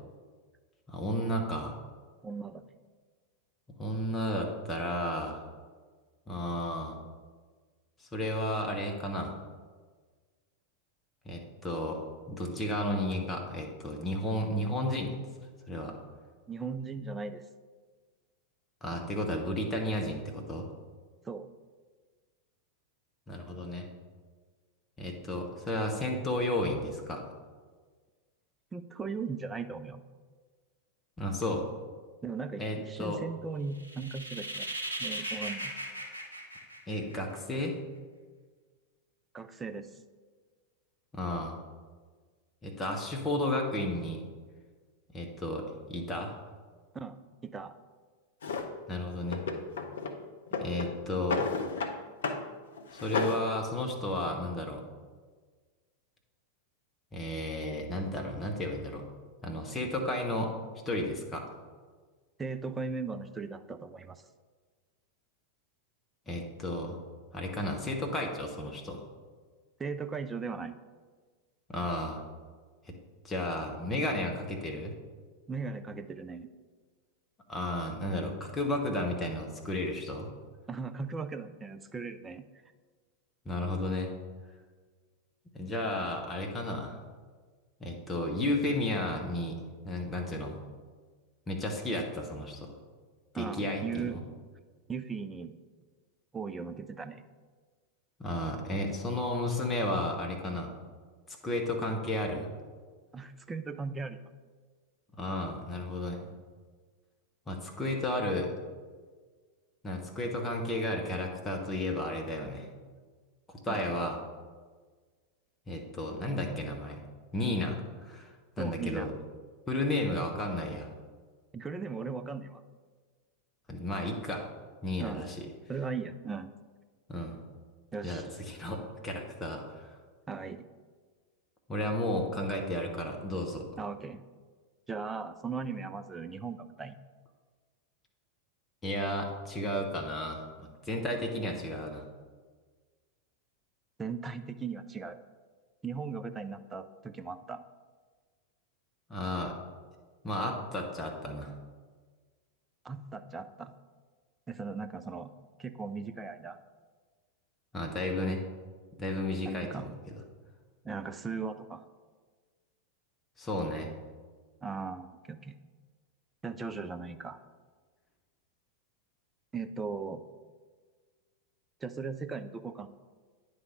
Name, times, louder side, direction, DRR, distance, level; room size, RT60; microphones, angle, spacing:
voice 1, 0.9-1.8 3.7-5.4 6.3-7.0 8.0-9.4 11.2-15.2 15.7-15.9 18.8-20.7 23.3-23.9 25.0-27.2 31.2-31.7 32.6-33.2 36.9-37.8 41.1-41.6 42.6-44.2 45.1-46.3 48.9-49.4 50.6-51.6 53.0-54.8 57.1-59.0 59.4-60.5 60.8-61.4 66.3-67.0 67.3-69.0 71.7-72.2 72.8-72.9 73.2-74.9 77.5-80.3 83.4-84.1 85.5-87.0 87.8-90.6 91.5-92.7 93.3-94.2 98.2-100.7 101.3-102.5 105.2-106.3 107.5-108.5 109.8-112.7 113.5-114.2 115.7-117.0 117.3-119.1 119.7-120.9 123.7-124.5 124.8-125.4 127.1-127.4 128.0-129.9 131.7-133.7 138.8-142.1 149.1-149.5 150.2-151.5 157.7-158.4 159.0-159.9 163.4-163.9, left 1 dB, 15° left, 0 dB, 1.1 m, -33 dB
voice 2, 2.2-2.7 16.5-17.4 21.2-21.5 28.7-30.0 32.2-34.7 35.0-35.7 39.3-39.9 46.9-47.2 47.4-47.7 62.4-64.2 69.8-70.8 75.5-76.5 80.7-82.4 93.3-94.2 94.9-95.5 96.3-97.2 103.1-104.2 113.7-113.8 118.6-119.1 121.5-122.6 125.0-125.3 125.7-126.5 127.9-128.3 130.3-130.7 133.8-134.2 134.9-137.0 144.0-145.2 145.8-147.6 152.8-153.7 154.5-155.3 155.6-156.6 159.5-159.9 160.8-161.8 164.6-165.5 166.4-167.4 169.5-170.2 171.8-172.9, right 5 dB, 15° right, 9 dB, 0.4 m, -38 dB
sound 1, 33.7-37.3, right 1 dB, 85° right, 0.8 m, -38 dB
Drawer open or close, 48.4-48.7 49.3-50.2 50.5-52.0 52.2-52.5 52.8-53.4, left 4 dB, 65° left, 0.6 m, -32 dB
9.4 x 3.4 x 5.3 m, 1.5 s
figure-of-eight pair, 90°, 0 cm